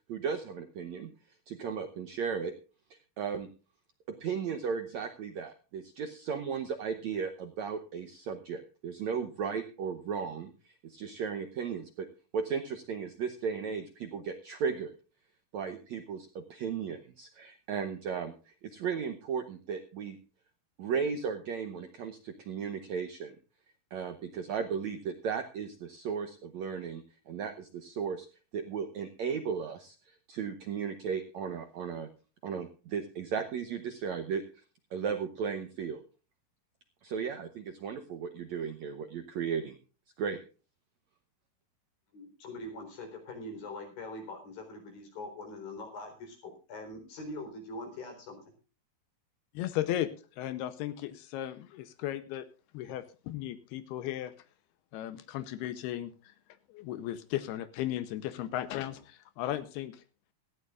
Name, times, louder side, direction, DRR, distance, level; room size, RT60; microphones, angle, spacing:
voice 1, 0.1-1.1 1.5-2.5 3.2-3.5 4.1-12.1 12.3-14.9 15.5-20.2 20.8-23.3 23.9-28.3 28.5-32.1 32.4-34.4 34.9-36.0 37.0-39.8 40.2-40.4, right 6 dB, 70° right, 8 dB, 1.7 m, -35 dB
voice 2, 42.1-48.4, left 2 dB, 60° left, 5 dB, 5.8 m, -43 dB
voice 3, 49.5-52.5 52.7-54.3 54.9-56.3 56.7-60.0, left 13 dB, 85° left, 12 dB, 2.8 m, -36 dB
18.5 x 14.5 x 2.5 m, 0.35 s
omnidirectional pair, 4.6 m